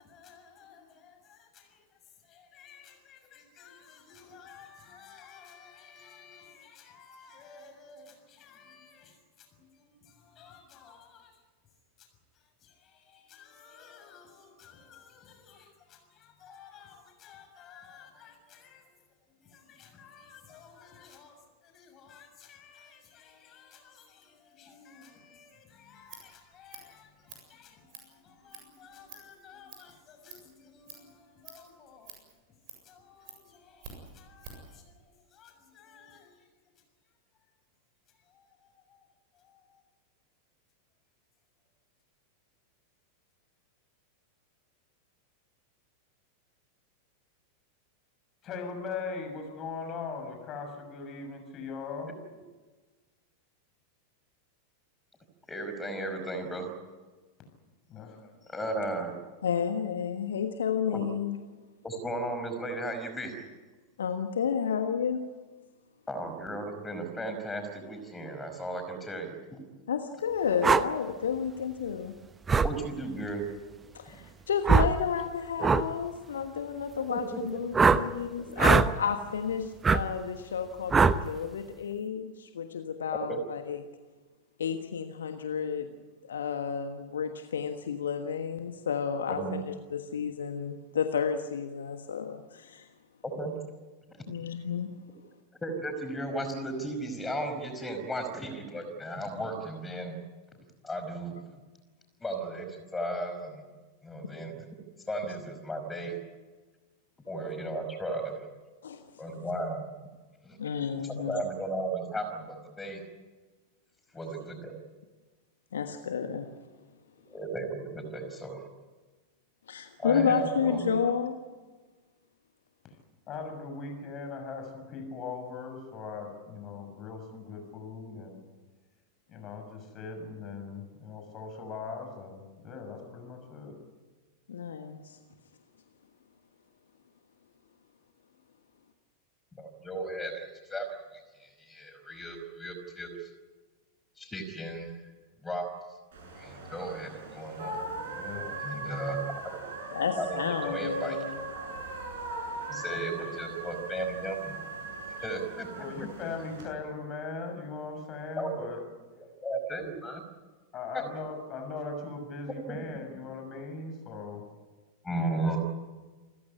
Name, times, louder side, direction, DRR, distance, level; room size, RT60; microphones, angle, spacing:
voice 1, 0.0-1.8 2.3-9.5 9.8-11.3 12.0-12.1 12.6-18.8 19.4-32.2 32.8-36.5 38.3-39.0 39.3-39.8 48.4-52.1 57.9-58.4 123.3-128.4 129.3-133.8 148.0-148.6 152.7-152.8 153.3-153.4 155.8-158.8 159.5-159.9 160.7-164.4, left 4 dB, 30° left, 4 dB, 6.8 m, -43 dB
Scissors, 25.8-34.7, right 6 dB, 45° right, 7.6 m, -51 dB
voice 2, 55.5-56.7 58.4-59.2 60.9-61.0 61.8-63.4 66.1-69.6 72.6-73.4 77.1-77.4 77.7-77.8 78.4-78.5 83.3-83.4 89.3-89.6 93.2-93.5 94.1-94.2 95.6-100.2 100.8-101.4 102.2-103.6 104.0-104.7 105.1-106.2 107.3-108.5 109.2-109.8 110.4-110.6 111.1-113.0 114.1-114.7 117.3-118.6 120.0-120.9 139.5-140.9 141.1-143.1 144.2-144.9 145.4-145.7 146.4-147.8 148.6-149.2 149.4-149.6 150.2-151.2 152.7-154.6 155.2-155.7 158.4-158.7 159.2-160.2 162.7-162.8 165.0-165.6, right 1 dB, 10° left, 8 dB, 5.1 m, -35 dB
voice 3, 59.4-61.4 64.0-65.2 69.9-72.1 73.9-83.8 84.6-85.9 86.2-89.6 89.9-92.9 94.3-94.9 108.8-109.0 110.6-111.4 115.7-116.5 119.7-121.4 134.5-135.2 149.9-151.4, left 7 dB, 65° left, 7 dB, 1.4 m, -31 dB
sound 1, 70.6-70.8 72.5-72.7 74.6-74.9 75.6-75.8 77.7-78.0 78.6-78.9 79.8-80.0 80.9-81.2, right 5 dB, 15° right, 0.9 m, -21 dB
sound 2, 146.1-156.7, right 3 dB, 60° right, 6.6 m, -39 dB
28.5 x 15.5 x 9.7 m, 1.3 s
figure-of-eight pair, 90°, 0 cm